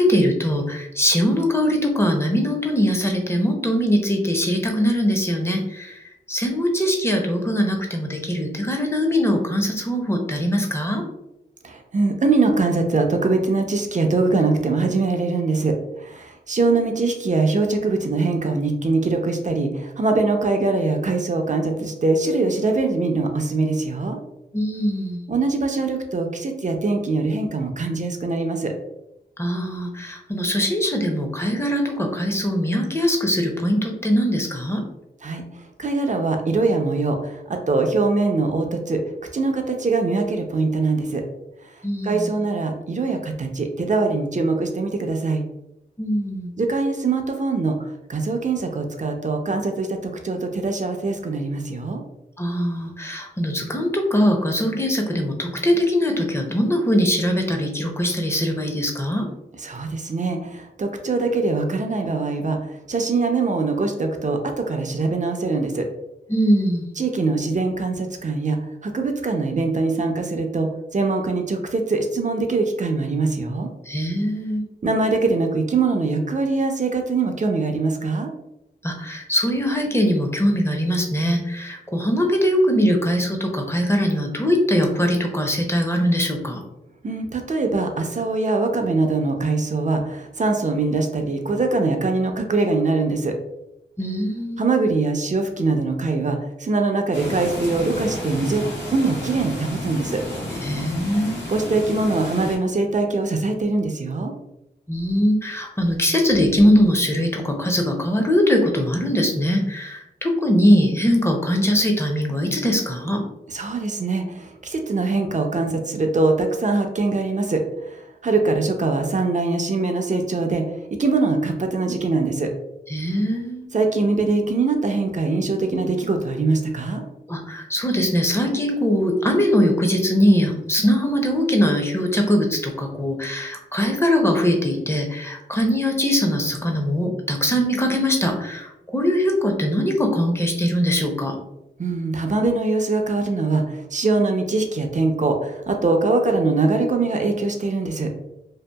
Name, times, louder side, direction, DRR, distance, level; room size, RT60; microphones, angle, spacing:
voice 1, 0.0-11.0 24.5-25.2 29.4-34.8 41.8-42.3 46.0-46.5 52.4-59.3 66.3-66.9 73.9-74.6 78.8-86.6 94.0-94.6 100.6-101.5 104.9-113.2 122.9-123.7 127.3-141.4, equal, 15° left, 2 dB, 0.6 m, -21 dB
voice 2, 11.6-24.2 25.3-28.7 35.2-35.4 35.8-39.0 39.3-41.2 42.0-45.4 46.6-47.8 48.1-52.0 59.6-65.9 67.0-73.7 74.8-78.3 87.0-93.3 94.6-98.6 98.9-100.2 101.5-104.3 113.5-120.6 121.0-122.5 123.7-127.0 141.8-148.1, right 3 dB, 40° right, 4 dB, 0.5 m, -22 dB
sound 1, 97.1-102.6, left 1 dB, 70° left, 1.0 m, -32 dB
2.7 x 2.4 x 2.2 m, 0.89 s
cardioid pair, 40°, 19 cm